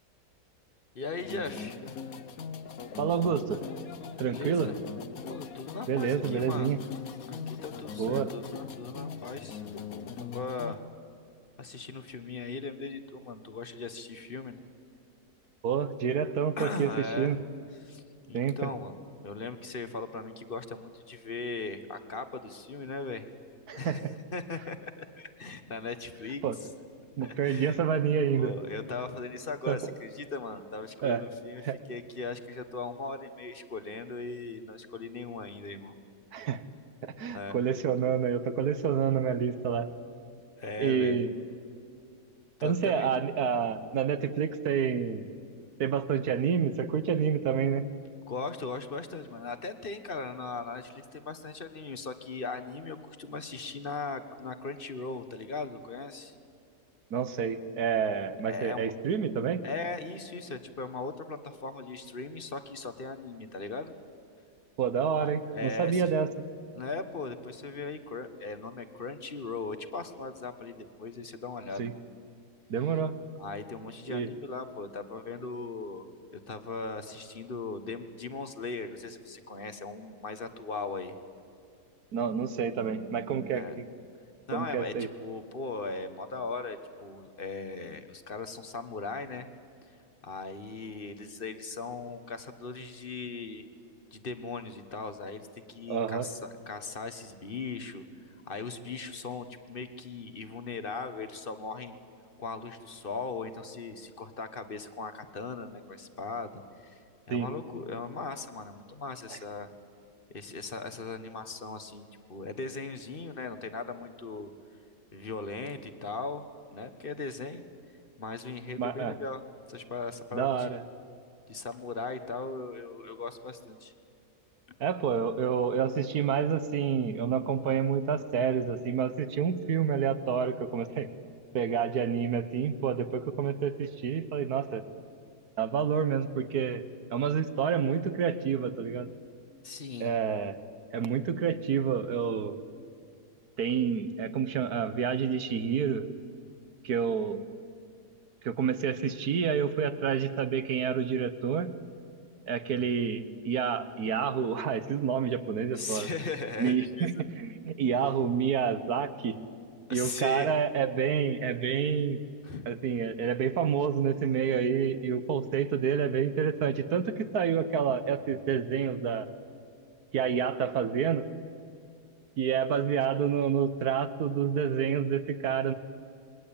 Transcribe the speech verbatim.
E aí, Jeff? Fala, Augusto. Tranquilo? Beleza? Pô, tudo na Beleza, paz aqui, belezinha. mano. Aqui tá tudo Boa. certo, tudo na paz. Tava assistindo um filminho aí, lembrei de tu, mano. Tu gosta de assistir filme, né? Pô, diretão tô aqui assistindo. Então, Sempre. mano, eu lembro que você falou pra mim que gosta muito de ver a capa dos filmes, né, velho? Na Pô, Netflix. não perdi essa mania Pô, ainda. eu tava fazendo isso agora, você acredita, mano? Tava escolhendo o É. filme, fiquei aqui, acho que já tô há uma hora e meia escolhendo e não escolhi nenhum ainda, irmão. É, Colecionando aí, eu tô colecionando a minha lista lá. é, velho. E eu não Tanto sei, também a, que a- na Netflix tem, tem bastante anime, você curte anime também, né? gosto, gosto bastante, mano. Até tem, cara, na, na Netflix tem bastante anime, só que anime eu costumo assistir na, na Crunchyroll, tá ligado? Não conhece? Não sei. É, mas é, É, é um- stream também? é isso, isso, é tipo, é uma outra plataforma de streaming, só que só tem anime, tá ligado? Pô, da hora, hein? Não É, sabia se, dessa. né, pô, depois você vê aí, Crun- é, o nome é Crunchyroll, eu te passo no WhatsApp ali depois, aí você dá uma olhada. Sim, demorou. Aí tem um monte de anime E, lá, pô. Eu tava vendo. Eu tava assistindo Dem- Demon Slayer, não sei se você conhece, é um mais atual aí. não, não sei também. Mas como que é, É. que- Não, como que é, é é esse aí? tipo, pô, é mó da hora, é tipo, é, os caras são samurai, né? Aí eles, eles são caçadores de, de demônios e tal, aí eles têm que Aham. caçar, caçar esses bichos. Aí os bichos são tipo meio que invulneráveis, eles só morrem com a luz do sol, ou então se, se cortar a cabeça com a katana, né, com a espada. É uma Sim. loucura, é uma massa, mano, é muito massa essa, esse- essa, essa animação assim, tipo, é desenhozinho, né? Não tem nada muito violento e tal, né? Porque é desenho, mas o enredo é Mas, bem é, legal. Essas pa- Essa da parada de, hora. de samurai e tal, eu, eu, eu gosto bastante. É, pô, eu, eu, eu assisti mais assim, eu não acompanho muitas séries assim, mas assisti um filme aleatório que eu comecei a pegar de anime assim, pô, depois que eu comecei a assistir, falei, nossa, dá valor mesmo, porque é uma história muito criativa, tá ligado? Sim. É, é muito criativa. Eu tem, é como chama, a Viagem de Chihiro, que eu que eu comecei a assistir, aí eu fui atrás de saber quem era o diretor. É aquele Ia, Yahoo, ah, esses nomes japoneses é foda. Mi, Yahoo Miyazaki. E o cara Sim. é bem, é bem, assim, ele é bem famoso nesse meio aí, e o conceito dele é bem interessante. Tanto que saiu aquela, esses desenhos da, que a I A tá fazendo, que é baseado no, no traço dos desenhos desse cara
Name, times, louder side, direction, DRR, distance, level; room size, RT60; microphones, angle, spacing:
voice 1, 0.9-1.8 4.3-4.8 5.2-6.7 7.3-9.6 10.2-10.8 11.6-14.6 16.6-17.4 17.8-18.0 18.3-18.9 19.2-23.3 23.7-26.4 27.2-27.8 28.3-31.6 31.9-35.9 37.3-37.6 40.6-41.1 42.6-43.1 48.3-56.4 58.5-58.9 59.6-63.9 65.2-66.1 66.7-71.9 73.4-76.1 76.5-81.1 83.5-83.7 84.5-89.5 90.2-93.6 94.1-102.0 102.4-109.7 110.3-114.5 115.1-116.5 116.7-117.6 118.2-119.4 119.7-120.8 121.5-123.9 139.6-140.1 155.7-157.2 159.9-160.6 162.4-162.7, left 4 dB, 35° left, 10 dB, 1.3 m, -38 dB
sound 1, 1.2-10.7, left 6 dB, 60° left, 1.4 m, -41 dB
voice 2, 3.0-3.6 4.2-4.7 5.9-6.8 8.0-8.3 15.6-17.4 18.3-18.7 23.7-24.1 26.4-26.6 27.2-28.6 29.7-29.9 31.0-31.2 31.6-31.8 36.3-36.6 37.0-39.9 40.8-41.3 42.6-45.3 45.8-47.8 57.1-59.7 64.8-66.3 71.8-71.9 72.7-73.2 74.1-74.3 82.1-83.8 84.5-85.1 95.9-96.3 107.3-107.5 109.3-109.4 118.8-119.1 120.3-120.8 124.8-131.1 131.5-134.8 135.6-136.8 137.1-139.1 140.0-140.6 140.9-142.6 143.6-146.1 146.8-147.4 148.4-151.7 152.5-156.1 156.6-159.4 159.9-162.2 162.7-169.3 170.1-171.2 172.4-175.7, right 7 dB, 65° right, 13 dB, 1.6 m, -28 dB
27.0 x 21.5 x 8.7 m, 2.5 s
omnidirectional pair, 1.8 m